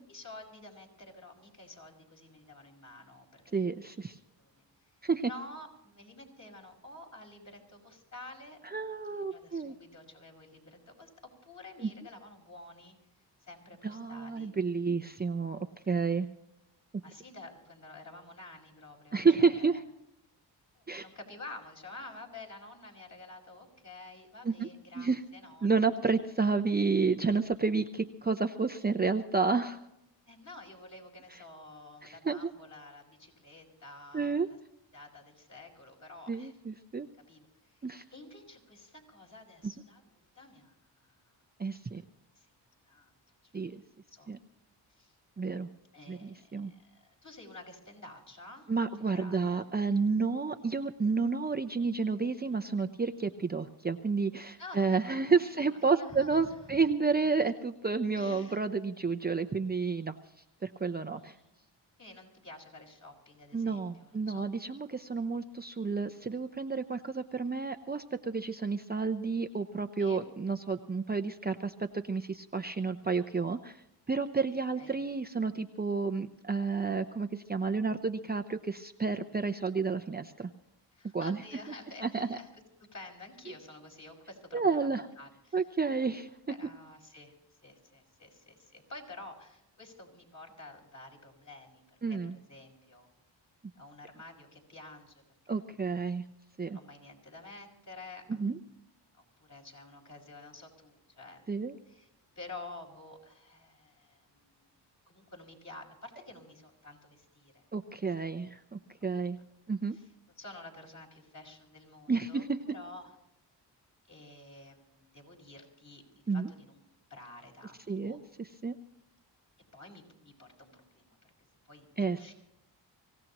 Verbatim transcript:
i soldi da mettere, però mica i soldi così me li davano in mano, perché Sì, sì, sì. no, me li mettevano o al libretto postale, che Ah, già da ok. subito avevo il libretto postale, oppure mi Mhm. regalavano buoni, sempre Dai, postali. bellissimo, ok. Ma Ok. sì, da quando eravamo nani proprio, cioè non capivamo, dicevamo, ah vabbè, la nonna mi ha regalato, ok, vabbè, grazie Non nonna. Cioè, apprezzavi, cioè non sapevi che cosa fosse in realtà. eh no, io volevo, che ne so, da bambola la bicicletta, Sì, la sfilata del secolo, però sì, sì, eh, sì. non capivo. E invece questa cosa adesso da adulta mi ha, Eh sì, mi ha insegnato tanto, cioè, sì, sì, non so. sì, vero, verissimo. Eh, tu sei una che spendaccia Ma in guarda, generale? eh, no, io non ho origini genovesi, ma sono Tirchia e Pidocchia, quindi eh, Ah, se posso non spendere è tutto il mio brodo di giuggiole, quindi no, per quello no. quindi non ti piace fare shopping, ad No, esempio, non no, so. diciamo che sono molto sul se devo prendere qualcosa per me, o aspetto che ci sono i saldi, o Sì, proprio, non so, un paio di scarpe, aspetto che mi si sfascino il paio che ho. Però per gli ok. altri sono tipo, mh, eh, come che si chiama? Leonardo DiCaprio che sperpera i soldi dalla finestra. Uguale. Oddio, è be- stupendo, anch'io sono così, ho questo problema Bella, mentale. ok. Però sì, sì, sì, sì, sì, sì. Poi però questo mi porta a vari problemi, perché per Mm, esempio ho un sì. armadio che piange perché Ok, non, sì. non ho mai niente da mettere, Mhm. oppure c'è un'occasione, non so tu, cioè, Sì. però boh, ehm, comunque non mi piace, a parte che non mi so tanto vestire, Ok, ok. proprio. Mhm. Non sono la persona più fashion del mondo, però ehm, devo dirti il fatto di Mh. non comprare Sì, tanto sì, sì. e poi mi, mi porta un problema, perché se poi devo Eh sì. uscire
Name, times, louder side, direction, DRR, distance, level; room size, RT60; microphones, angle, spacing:
voice 1, 0.1-3.7 4.4-4.6 5.2-8.6 9.1-11.1 11.4-12.9 13.4-14.5 17.0-19.8 20.7-25.9 30.2-34.6 34.9-36.6 36.9-41.1 41.8-41.9 42.4-42.5 42.9-43.1 43.4-43.8 44.1-44.3 44.9-45.2 45.9-48.7 49.0-49.7 54.6-56.8 58.1-58.7 61.1-61.5 62.0-64.5 70.0-70.2 74.8-74.9 80.9-82.5 82.9-85.7 86.5-93.1 93.8-96.2 96.7-98.7 99.4-101.4 101.9-102.1 102.4-104.8 105.1-107.7 109.0-109.4 109.9-110.1 110.4-113.1 114.1-116.8 117.1-118.2 119.7-121.3 121.7-122.3, left 2 dB, 40° left, 1 dB, 5.7 m, -50 dB
voice 2, 3.5-4.2 5.0-5.3 8.6-9.7 11.8-11.9 13.8-15.6 15.9-16.3 19.1-19.8 20.9-21.0 24.4-24.7 25.0-25.2 25.6-29.8 32.0-32.5 34.1-34.5 36.3-37.1 37.8-38.0 41.6-42.0 43.5-43.8 44.3-44.4 45.4-45.7 46.1-46.7 48.7-60.2 60.6-61.4 63.5-80.5 81.1-81.4 82.0-82.4 84.5-85.1 85.5-86.3 92.0-92.3 95.5-96.2 96.6-96.8 98.4-98.6 101.5-101.7 107.7-109.4 109.7-110.0 112.1-112.6 116.3-116.5 117.9-118.7 122.0-122.2, right 4 dB, 20° right, 6 dB, 0.7 m, -30 dB
25.0 x 16.0 x 3.0 m, 0.83 s
cardioid pair, 65°, 44 cm